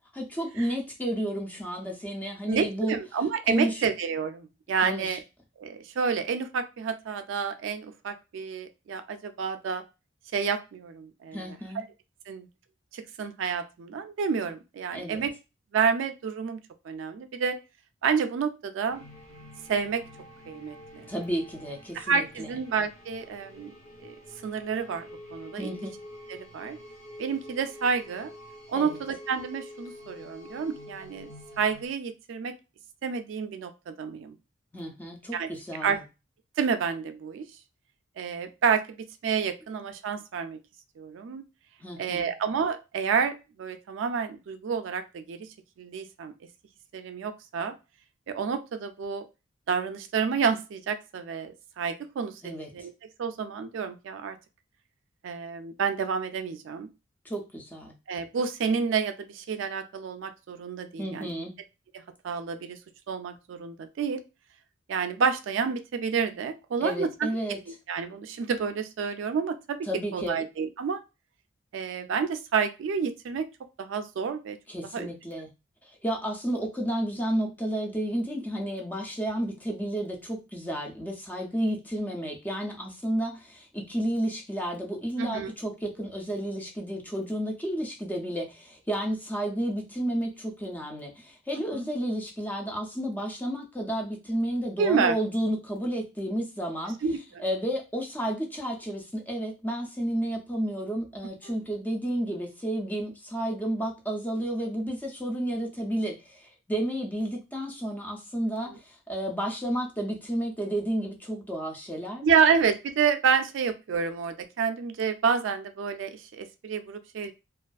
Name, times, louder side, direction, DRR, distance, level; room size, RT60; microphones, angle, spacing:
voice 1, 0.1-3.0 3.5-3.8 4.8-5.2 11.3-11.8 14.9-15.2 21.1-22.5 25.6-25.9 28.7-29.0 34.7-36.0 41.8-42.3 52.4-52.9 57.2-57.9 61.0-61.6 66.8-67.6 69.8-70.4 74.7-75.5 75.8-97.0 97.4-112.2, right 1 dB, 10° left, 1 dB, 0.4 m, -31 dB
voice 2, 2.5-5.2 5.6-9.8 10.3-11.8 12.3-12.5 12.9-15.3 15.7-17.6 18.0-19.0 19.7-20.0 20.5-21.1 21.9-23.7 24.0-24.1 24.4-25.8 26.3-26.8 27.2-28.3 28.7-31.3 31.6-32.5 33.0-34.4 35.3-35.5 35.8-36.0 36.6-37.4 38.2-40.6 41.0-41.4 42.0-45.5 45.8-46.3 46.9-47.7 48.3-49.3 49.7-52.9 53.2-54.4 55.2-56.9 58.1-61.3 61.9-62.8 63.1-64.2 64.9-67.3 67.9-69.8 70.1-71.0 71.7-73.5 73.8-74.6 74.9-75.1 85.2-85.5 91.7-91.8 94.8-95.2 97.0-97.4 108.7-108.8 112.2-117.3, right 6 dB, 65° right, 9 dB, 0.3 m, -29 dB
sound 1, 18.9-31.9, left 1 dB, 35° left, 0.7 m, -47 dB
2.4 x 2.4 x 2.2 m, 0.27 s
head